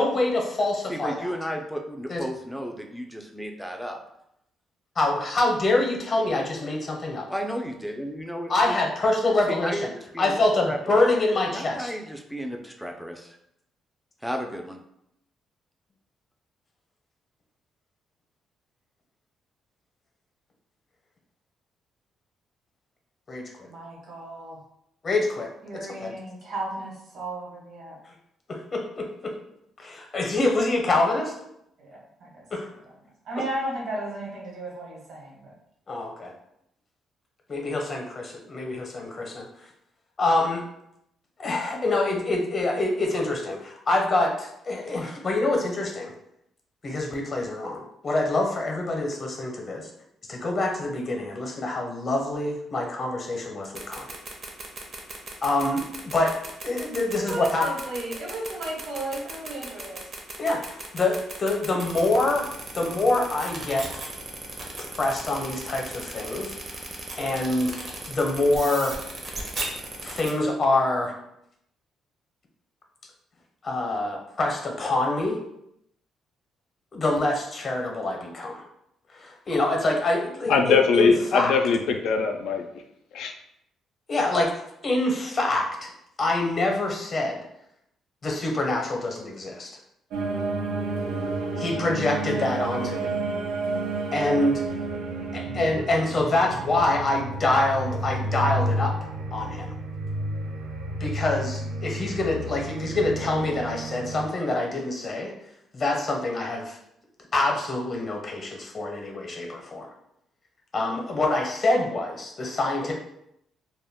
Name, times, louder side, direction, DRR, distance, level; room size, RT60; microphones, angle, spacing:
voice 1, 0.0-1.3 2.1-2.2 5.0-7.2 8.5-9.9 10.2-11.9 23.3-23.7 25.0-26.2 28.5-29.3 29.8-31.3 32.5-32.7 35.9-36.3 37.5-39.5 40.2-40.6 41.4-46.1 46.8-49.9 50.3-54.1 55.4-56.3 56.6-57.6 60.4-62.5 62.7-63.9 64.8-66.8 67.1-67.7 68.1-69.0 70.0-71.1 73.6-75.4 76.9-78.6 79.1-81.6 84.1-85.9 86.2-87.4 88.2-89.7 91.6-93.2 94.1-94.6 95.3-99.0 99.3-99.7 101.0-105.3 105.7-106.8 107.3-109.9 110.7-112.9, left 2 dB, 40° left, 1 dB, 0.7 m, -26 dB
voice 2, 0.9-4.0 7.3-8.5 9.5-9.9 10.1-10.4 10.7-11.0 11.5-13.4 14.2-14.8, equal, ahead, 2 dB, 0.4 m, -33 dB
voice 3, 23.6-24.6 25.6-28.0 31.8-32.4 33.2-35.5 57.1-60.0, right 1 dB, 70° right, -3 dB, 1.1 m, -34 dB
sound 1, 53.6-70.3, right 2 dB, 45° right, 0.6 m, -36 dB
voice 4, 80.5-82.7 83.1-83.3, left 5 dB, 80° left, 4 dB, 0.3 m, -21 dB
sound 2, 90.1-104.3, right 2 dB, 85° right, 0.4 m, -31 dB
2.2 x 2.1 x 3.4 m, 0.77 s
cardioid pair, 90°, 0 cm